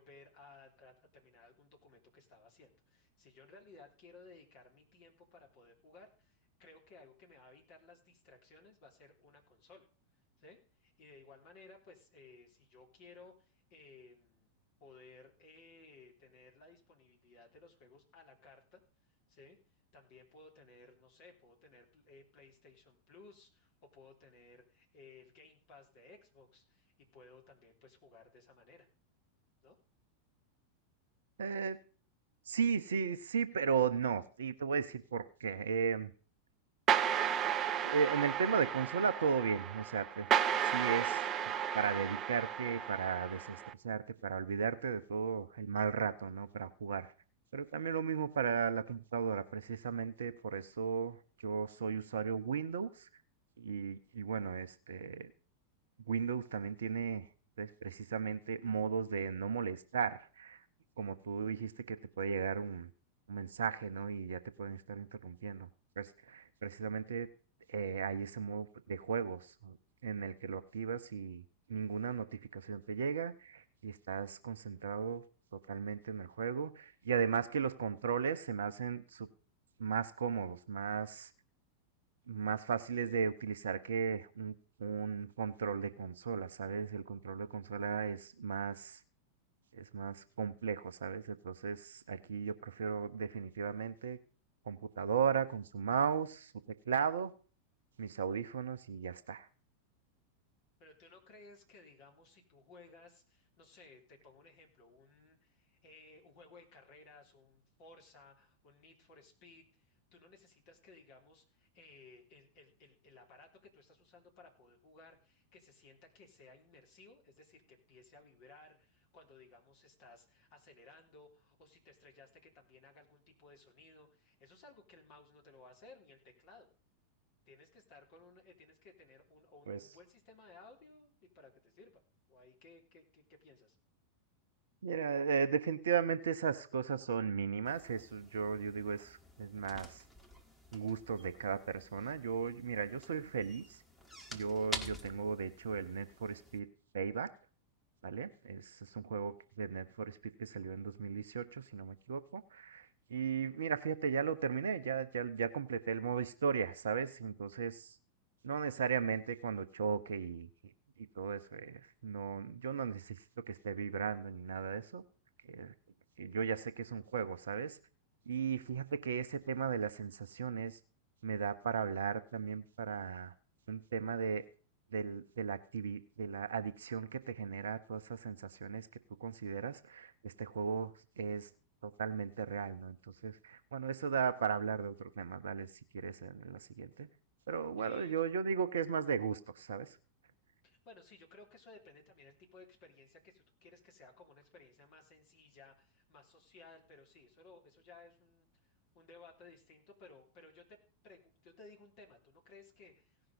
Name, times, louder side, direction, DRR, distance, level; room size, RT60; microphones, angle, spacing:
voice 1, 0.0-9.9 10.4-14.5 14.8-18.8 19.3-19.6 19.9-28.9 29.6-29.8 100.8-126.7 127.5-132.0 132.3-133.8 187.8-188.2 190.6-200.8 201.0-203.2, left 3 dB, 45° left, 2 dB, 3.5 m, -59 dB
voice 2, 31.4-31.8 32.5-36.1 37.8-40.3 40.6-41.3 41.7-47.1 47.5-53.1 53.6-55.3 56.1-57.3 57.6-60.6 61.0-62.9 63.3-65.7 66.0-67.3 67.7-69.8 70.0-71.4 71.7-75.2 75.5-79.3 79.8-81.3 82.3-89.0 89.7-94.2 94.7-96.5 96.9-97.3 98.0-99.5 129.7-129.8 134.8-140.0 140.7-143.8 144.3-146.7 146.9-147.3 148.0-157.9 158.4-160.5 161.0-165.0 165.5-165.7 166.2-167.8 168.3-170.8 171.2-173.3 173.7-174.5 174.9-178.9 179.2-181.5 181.8-185.7 185.9-187.1 187.5-190.0, right 6 dB, 65° right, 12 dB, 0.8 m, -36 dB
sound 1, 36.9-43.7, right 9 dB, 30° right, 0.5 m, -34 dB
sound 2, 137.6-146.6, equal, ahead, 1.9 m, -49 dB
17.0 x 5.8 x 5.5 m, 0.39 s
figure-of-eight pair, 90°, 0 cm